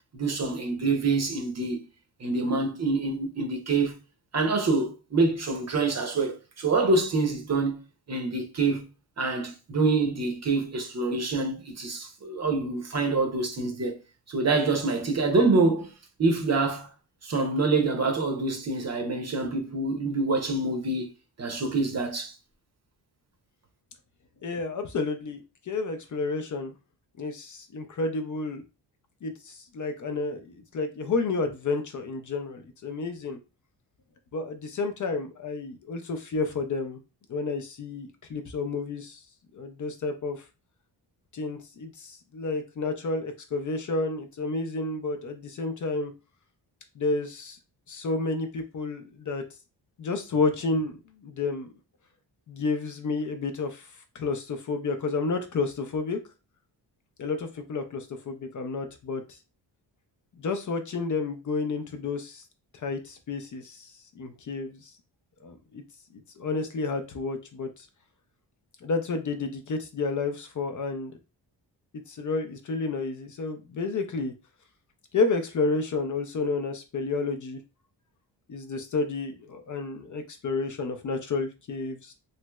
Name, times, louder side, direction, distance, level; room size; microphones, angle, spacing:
voice 1, 0.1-1.8 2.2-4.0 4.3-7.8 8.1-8.9 9.2-14.0 14.3-15.9 16.2-16.9 17.2-21.1 21.4-22.4, right 3 dB, 40° right, 0.7 m, -26 dB
voice 2, 24.4-25.4 25.7-26.7 27.2-28.6 29.2-33.4 34.3-37.0 37.3-39.2 39.5-40.4 41.3-46.1 47.0-47.6 47.9-49.4 50.0-51.7 52.5-53.9 54.1-56.2 57.2-59.4 60.4-62.4 62.7-64.9 65.4-65.8 66.1-67.9 68.8-71.1 72.1-74.3 75.1-77.6 78.5-82.1, left 3 dB, 45° left, 0.4 m, -30 dB
3.1 x 2.9 x 2.2 m
wide cardioid pair, 120°, 43 cm